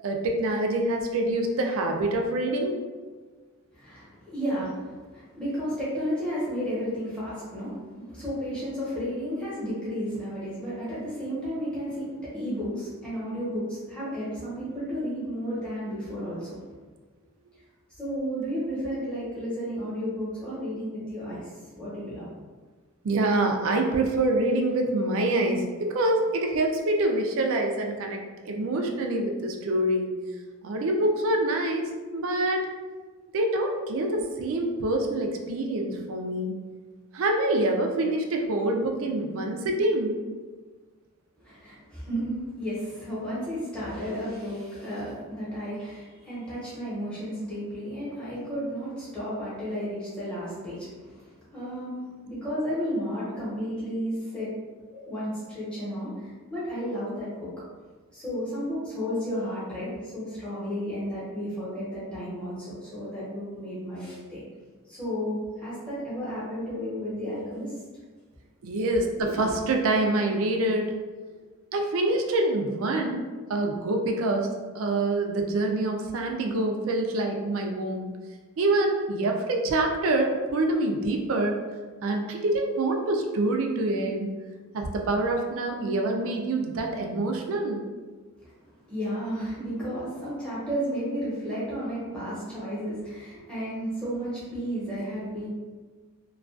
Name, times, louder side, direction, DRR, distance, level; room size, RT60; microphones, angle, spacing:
voice 1, 0.0-2.7 23.0-28.2 28.5-30.1 30.6-32.7 33.3-36.6 37.1-40.2 68.6-70.9 71.7-73.2 73.5-74.5 74.7-78.1 78.6-81.6 82.0-84.3 84.7-87.8, right 2 dB, 65° right, 2 dB, 0.3 m, -26 dB
voice 2, 3.7-16.6 18.0-22.3 41.4-54.5 54.9-57.5 58.1-64.4 64.9-67.7 88.4-88.6 88.9-95.5, equal, 5° left, -10 dB, 0.8 m, -33 dB
2.3 x 2.3 x 2.4 m, 1.4 s
head